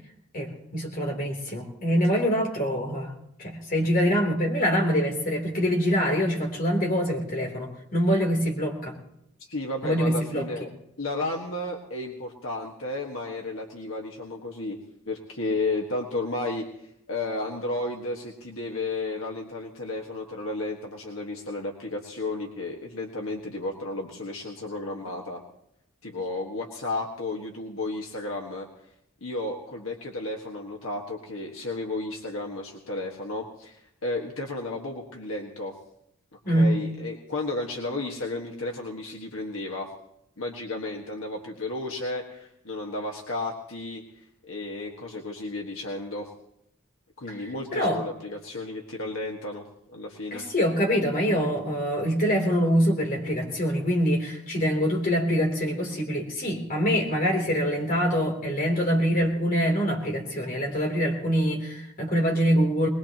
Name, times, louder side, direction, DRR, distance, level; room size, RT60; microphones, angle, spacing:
voice 1, 0.3-3.1 3.4-8.9 9.8-10.4 36.4-36.7 47.7-48.0 50.3-62.9, equal, 45° left, 0 dB, 3.3 m, -24 dB
voice 2, 9.5-10.7 11.0-14.8 15.0-16.6 17.1-25.4 26.0-28.7 29.2-35.7 36.5-39.9 40.4-46.3 47.2-49.6 49.9-50.5, left 2 dB, 75° left, 0 dB, 1.6 m, -33 dB
21.5 x 21.0 x 3.0 m, 0.76 s
head